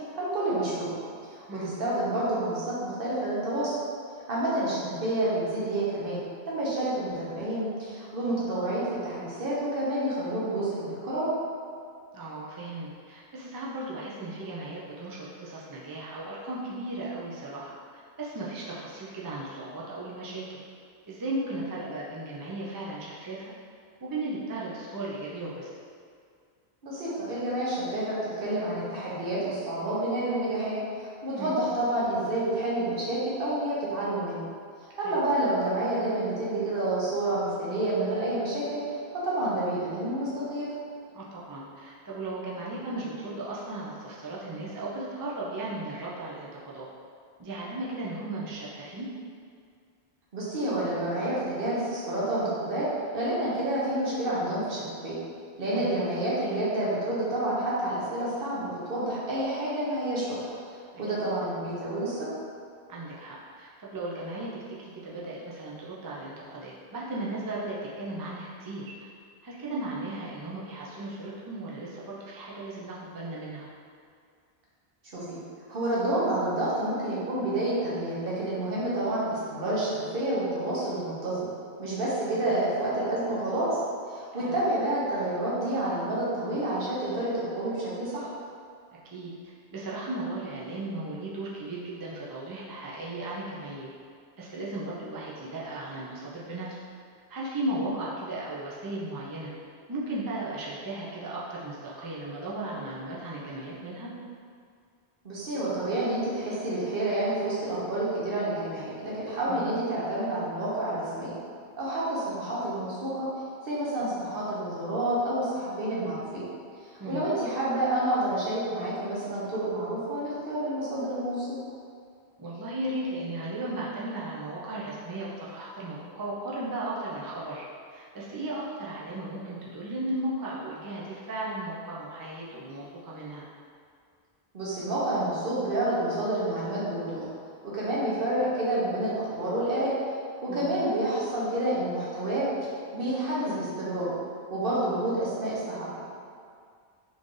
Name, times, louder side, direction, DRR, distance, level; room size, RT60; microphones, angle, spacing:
voice 1, 0.1-0.9 1.3-3.8 4.3-11.3 26.8-34.4 35.0-38.8 39.1-40.7 50.3-52.9 53.1-55.2 55.6-60.5 61.0-62.2 75.1-75.4 75.7-81.5 81.8-83.7 84.1-88.3 105.2-111.3 111.8-113.3 113.6-116.5 116.9-121.5 134.5-137.3 137.6-139.9 140.4-142.5 142.9-144.1 144.5-146.0, right 1 dB, 60° right, -7 dB, 1.1 m, -29 dB
voice 2, 12.1-20.6 21.1-23.5 24.0-25.7 31.4-31.6 35.0-35.2 41.1-46.9 47.4-49.1 55.7-55.9 62.9-69.1 69.4-73.7 82.3-82.5 84.4-84.6 89.1-89.3 89.7-93.9 94.4-96.8 97.3-99.5 99.9-104.1 109.5-109.7 117.0-117.3 122.4-133.5 140.5-140.7 144.8-145.1, right 2 dB, 35° right, -6 dB, 0.3 m, -36 dB
3.2 x 2.6 x 3.6 m, 2.2 s
omnidirectional pair, 1.1 m